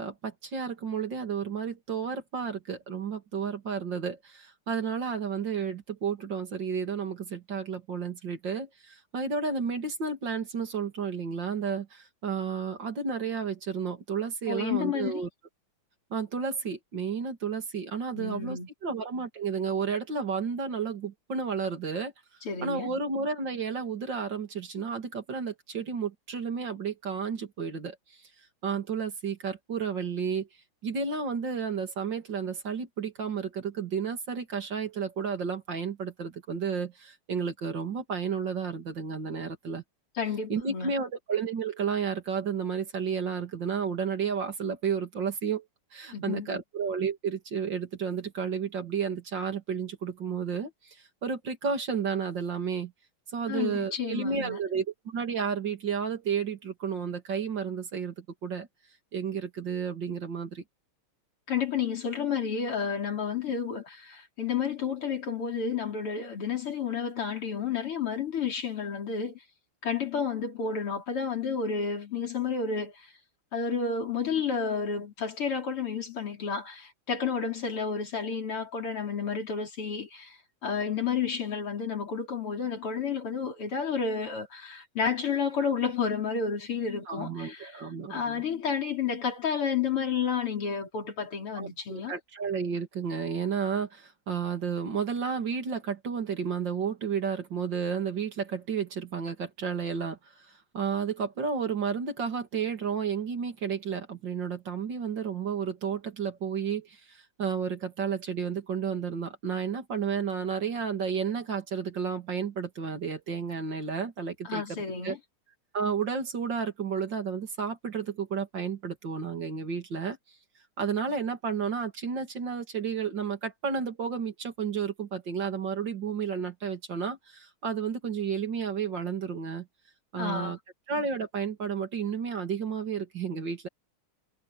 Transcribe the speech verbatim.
அ பச்சையா இருக்கும்பொழுதே அது ஒரு மாரி துவர்ப்பா இருக்கு. ரொம்ப துவர்ப்பா இருந்தது. அதனால அத வந்து எடுத்து போட்டுட்டோம். சரி இது ஏதோ நமக்கு செட் ஆகல போலன்னு சொல்லிட்டு. அ இதோட அந்த மெடிசினல் பிளான்ட்ஸ்ன்னு சொல்றோம் இல்லைங்களா? அந்த ஆ அது நெறையா வச்சிருந்தோம். துளசி ஓ! எல்லாம் எந்த வந்து மாதிரி? ஆ துளசி. மெயினா துளசி. ஆனா அது அவ்ளோ ம். சீக்கிரம் வரமாட்டேங்குதுங்க. ஒரு இடத்துல வந்தா நல்லா குப்புன்னு வளருது. ஆனா சரிங்க. ஒரு முறை அந்த இலை உதிர ஆரம்பிச்சுருச்சுன்னா, அதுக்கப்புறம் அந்த செடி முற்றிலுமே அப்படியே காஞ்சு போயிடுது. ஆ துளசி, கற்பூரவள்ளி இதெல்லாம் வந்து அந்த சமயத்துல அந்த சளி பிடிக்காம இருக்கிறதுக்கு தினசரி கஷாயத்துல கூட அதெல்லாம் பயன்படுத்துறதுக்கு வந்து எங்களுக்கு ரொம்ப பயனுள்ளதா இருந்ததுங்க அந்த நேரத்துல. கண்டிப்பாங்க. இன்னைக்குமே வந்து குழந்தைங்களுக்கெல்லாம் யாருக்காவது இந்த மாரி சளியெல்லாம் இருக்குதுன்னா, உடனடியா வாசல்ல போய் ஒரு துளசியும், அந்த ம்ஹ்ம். கற்பூரவள்ளியும் பிரிச்சு எடுத்துட்டு வந்துட்டு கழுவிட்டு அப்படியே அந்த சாறு பிழிஞ்சு குடுக்கும்போது, ஒரு ப்ரிகாஷன் தான அதெல்லாமே. ஸோ அது ம். எளிமையா நிச்சயமாங்க. இருந்தது. இதுக்கு முன்னாடி யார் வீட்லயாவது தேடிட்டு இருக்கணும். அந்த கை மருந்து செய்றதுக்கு கூட எங்க இருக்குது அப்படிங்கிற மாதிரி. கண்டிப்பா நீங்க சொல்ற மாரி அ நம்ம வந்து ஒ இந்த மாரி தோட்டம் வைக்கும்போது, நம்மளோட தினசரி உணவ தாண்டியும் நெறைய மருந்து விஷயங்கள் வந்து கண்டிப்பா வந்து போடணும். அப்பதான் வந்து ஒரு நீங்க சொன்ன மாரி ஒரு அது ஒரு முதல்ல ஒரு ஃபர்ஸ்ட் எய்டா கூட நம்ம யூஸ் பண்ணிக்கலாம். டக்குனு உடம்பு சரியில்ல, ஒரு சளின்னா கூட நம்ம இந்த மாரி துளசி, அ இந்த மாரி விஷயங்கள் வந்து நம்ம குடுக்கும்போது, அந்த குழந்தைங்களுக்கு வந்து ஏதாவது ஒரு நேச்சுரலா கூட உள்ள போற மாரி ஒரு ஃபீல் இருக்கும். ஆமாங்க. ஆமா, அ ஆமா. அதையும் தாண்டி இது இந்த கத்தாழை இந்த மாரிலாம் நீங்க போட்டு பார்த்தீங்கன்னா ஆமாங்க. வந்துச்சுங்களா? கற்றாழை இருக்குங்க. ஏன்னா, அ அது மொதல்லாம் வீட்ல கட்டுவோம் தெரியுமா? அந்த ஓட்டு வீடா இருக்கும்போது, அந்த வீட்ல கட்டி வச்சிருப்பாங்க கற்றாழையெல்லாம். அ அதுக்கப்புறம் ஒரு மருந்துக்காக தேடுறோம். எங்கேயுமே கிடைக்கல. அப்புறம் என்னோட தம்பி வந்து ரொம்ப ஒரு தோட்டத்துல போயி, அ ஒரு கத்தாழை செடி வந்து கொண்டு வந்திருந்தான். நான் என்ன பண்ணுவேன், நான் நெறைய அந்த எண்ணெய் காய்ச்சறதுக்கெல்லாம் பயன்படுத்துவேன் அதைய தேங்காய் எண்ணெயில தலைக்கு ஆ தேய்க்கிறதுக்கு. சரிங்க. அ உடல் சூடா இருக்கும் பொழுது அத வந்து சாப்பிடுறதுக்கு கூட பயன்படுத்துவோம் நாங்க எங்க வீட்ல. அதனால என்ன பண்ணோம்னா, சின்ன சின்ன செடிகள் நம்ம கட் பண்ணது போக மிச்சம் கொஞ்சம் இருக்கும் பார்த்தீங்களா, அத மறுபடியும் பூமியில நட்ட வச்சோம்னா, அது வந்து கொஞ்சம் எளிமையாவே வளர்ந்துருங்க. ஆ ஆ. கற்றாழையோட பயன்பாடு மட்டும் இன்னுமே அதிகமாவே இருக்கு எங்க வீட்ல.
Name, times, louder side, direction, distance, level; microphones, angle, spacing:
voice 1, 0.0-15.3 16.1-22.1 22.6-28.0 28.6-30.5 30.8-39.8 40.5-45.6 45.9-52.9 53.3-58.7 59.1-60.6 87.1-88.4 91.6-100.5 100.7-115.2 115.7-120.2 120.8-129.7 130.1-130.6 130.9-133.7, right 6 dB, 55° right, 3.0 m, -32 dB
voice 2, 14.5-15.2 18.1-18.7 22.4-22.9 40.1-40.9 46.1-46.6 53.5-54.6 61.5-69.3 69.8-73.1 73.5-87.8 88.1-92.1 114.4-115.2 130.2-130.6, left 6 dB, 85° left, 5.2 m, -31 dB
omnidirectional pair, 2.4 m